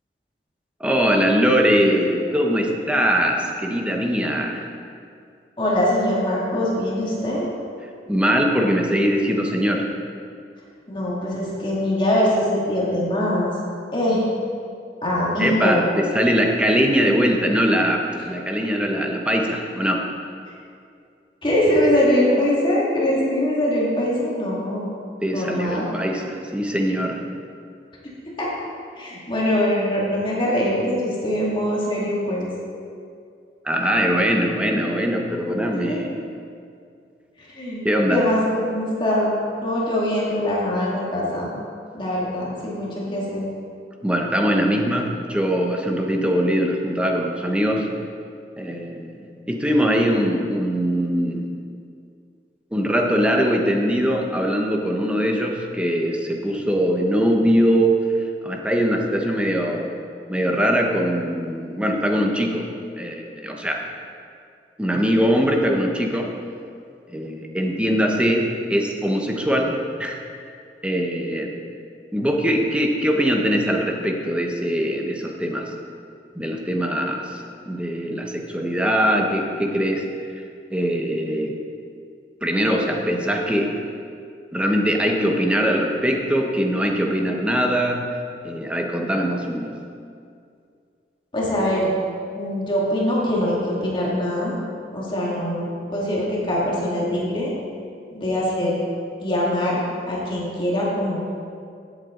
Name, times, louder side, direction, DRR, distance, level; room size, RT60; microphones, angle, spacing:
voice 1, 0.8-4.6 8.1-9.9 15.4-20.0 25.2-27.2 33.6-36.1 37.8-38.3 44.0-47.9 48.6-51.5 52.7-58.0 58.4-59.9 60.3-62.7 63.0-63.8 64.8-66.3 67.1-70.3 70.8-71.5 72.1-75.7 76.3-80.0 80.7-81.6 82.4-83.7 84.5-88.1 88.4-89.7, equal, 5° right, 1 dB, 1.0 m, -22 dB
voice 2, 5.6-7.5 10.9-13.5 13.9-14.2 15.0-15.8 21.4-24.9 25.3-25.9 28.4-28.5 29.0-32.5 35.7-36.0 37.4-37.8 38.1-39.4 39.6-41.5 41.9-43.4 91.3-91.9 92.3-94.5 94.9-97.5 98.1-98.8 99.2-99.8 100.1-101.2, left 1 dB, 30° left, -6 dB, 2.3 m, -22 dB
15.0 x 8.3 x 3.9 m, 2.3 s
head